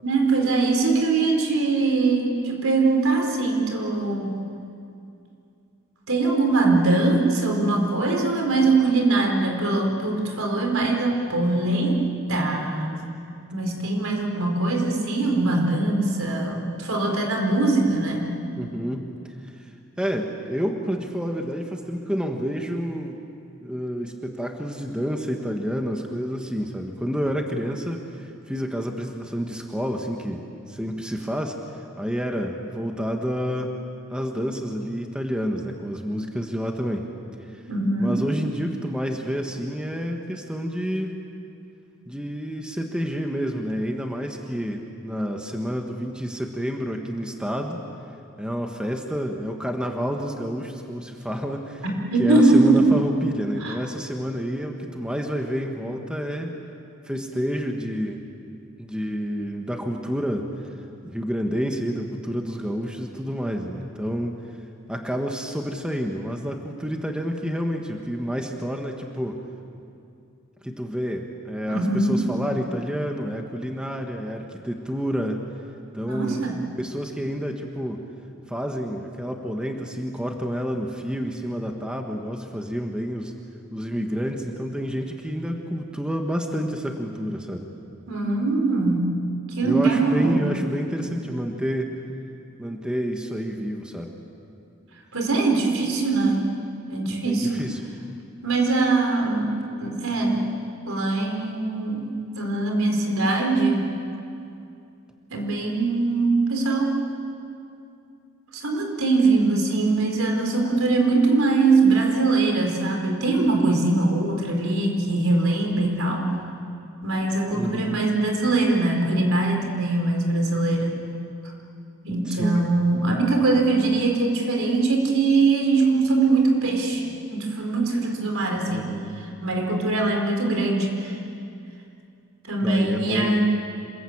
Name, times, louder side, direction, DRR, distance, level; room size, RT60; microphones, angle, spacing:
voice 1, 0.0-4.4 6.1-12.0 12.3-13.1 13.5-18.3 37.7-38.2 52.1-52.9 53.6-53.7 71.7-72.2 76.0-76.6 88.1-89.2 89.5-90.4 95.1-96.5 96.9-97.6 98.4-100.5 100.9-102.1 102.3-103.9 105.3-107.0 108.5-116.4 117.0-121.0 122.0-128.9 129.4-131.2 132.4-133.4, right 3 dB, 70° right, 2 dB, 4.3 m, -22 dB
voice 2, 18.6-19.1 19.4-19.7 20.0-23.2 23.6-33.7 34.1-37.0 37.4-37.6 38.0-41.2 42.1-47.8 48.4-51.8 52.2-56.6 57.0-58.2 58.8-60.7 61.0-64.3 64.9-69.4 70.6-75.4 75.9-76.5 76.8-78.0 78.5-83.3 83.7-87.7 89.6-91.9 92.6-94.1 97.1-97.8 117.5-118.0 122.2-122.7 128.6-129.2 132.6-133.4, equal, 5° right, 2 dB, 1.5 m, -29 dB
27.0 x 21.5 x 8.7 m, 2.5 s
head